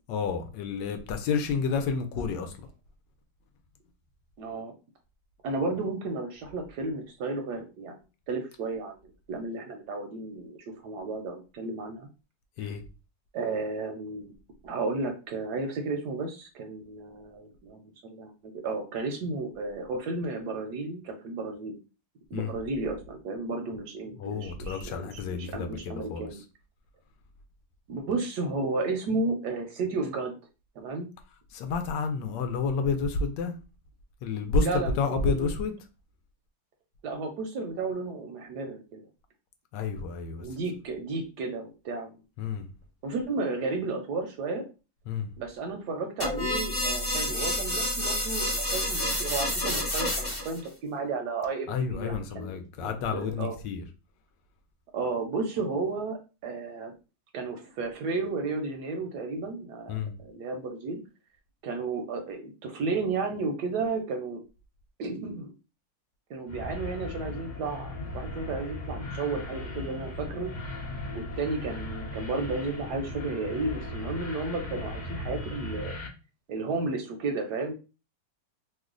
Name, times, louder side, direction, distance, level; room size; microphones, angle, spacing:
voice 1, 0.1-2.7 12.6-12.8 22.3-22.5 24.2-26.3 31.5-33.5 34.2-35.7 39.7-40.5 42.4-42.7 45.1-45.3 51.7-53.8 59.9-60.1, left 4 dB, 75° left, 1.2 m, -30 dB
voice 2, 4.4-4.7 5.4-7.9 8.3-9.0 9.3-10.6 10.8-12.1 13.3-14.3 14.6-21.8 22.3-26.4 27.9-30.3 30.8-31.1 34.6-35.5 37.0-39.1 40.4-42.1 43.0-44.6 45.4-53.5 54.9-56.9 57.3-61.0 61.6-64.4 65.0-65.5 66.3-67.9 68.1-70.5 71.1-76.0 76.5-77.7, right 3 dB, 70° right, 1.0 m, -33 dB
sound 1, 46.2-50.6, left 1 dB, 25° left, 0.5 m, -29 dB
sound 2, 66.5-76.1, left 1 dB, 55° left, 0.9 m, -37 dB
3.1 x 2.1 x 3.7 m
omnidirectional pair, 2.1 m